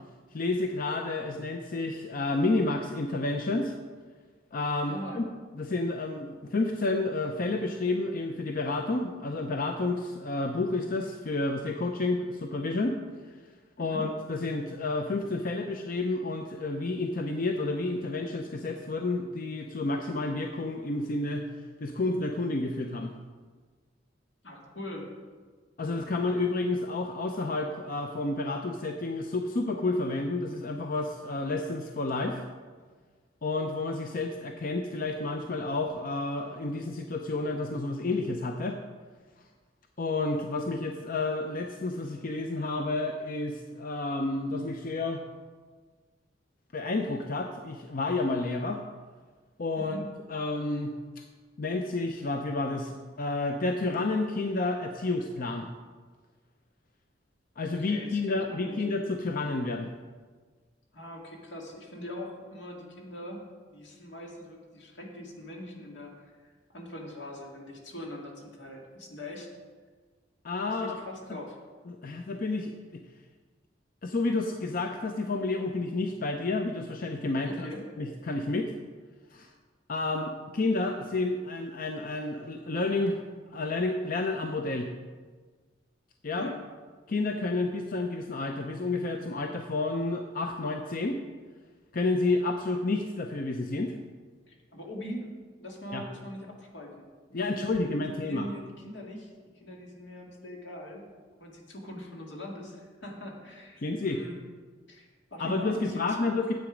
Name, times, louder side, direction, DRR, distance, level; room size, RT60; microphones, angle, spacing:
voice 1, 0.3-3.7 4.5-5.3 5.5-13.0 13.3-13.4 13.8-21.5 21.8-23.1 25.8-32.4 33.4-38.8 40.0-45.2 46.7-48.8 49.6-50.0 50.3-51.2 51.6-55.7 57.6-59.9 70.4-71.0 71.9-73.0 74.0-77.7 78.0-78.7 79.3-79.5 79.9-83.2 83.5-84.9 86.2-86.5 87.1-91.2 91.9-93.9 95.9-96.0 97.3-98.5 103.8-104.2 105.4-106.5, left 2 dB, 50° left, 4 dB, 0.6 m, -30 dB
voice 2, 4.9-5.2 13.8-14.0 24.4-25.1 49.8-50.1 57.8-58.8 60.9-63.4 63.7-69.5 70.7-71.6 77.4-77.8 86.3-86.6 94.5-95.3 95.6-97.9 98.3-101.0 101.4-104.4 104.9-106.3, left 1 dB, 80° left, 0 dB, 2.0 m, -42 dB
10.5 x 7.9 x 5.1 m, 1.5 s
head